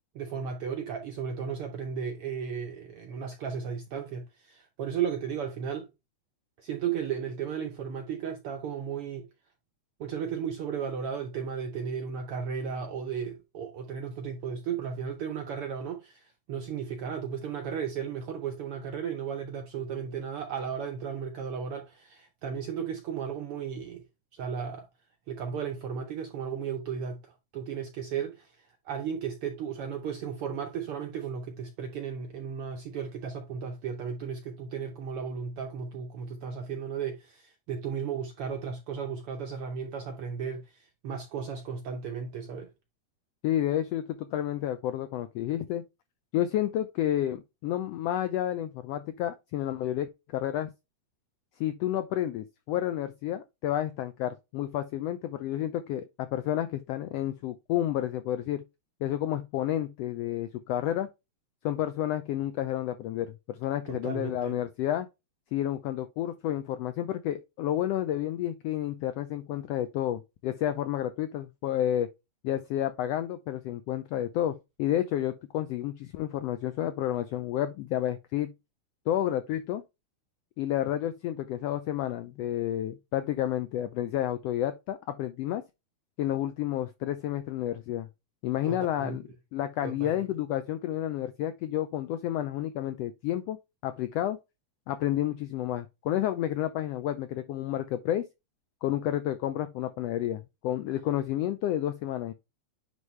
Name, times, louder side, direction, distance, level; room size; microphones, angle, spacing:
voice 1, 0.1-5.9 6.6-9.3 10.0-24.0 24.3-24.9 25.3-42.7 64.0-64.6 88.7-89.2 89.8-90.3, right 7 dB, 75° right, 1.3 m, -35 dB
voice 2, 43.4-45.8 46.3-50.7 51.6-58.6 59.0-61.1 61.6-65.1 65.5-72.1 72.4-78.5 79.1-79.8 80.6-85.6 86.2-88.1 88.4-89.2 89.5-93.6 93.8-94.4 94.9-98.3 98.8-102.3, left 12 dB, 80° left, 1.4 m, -30 dB
9.5 x 3.3 x 3.1 m
omnidirectional pair, 3.4 m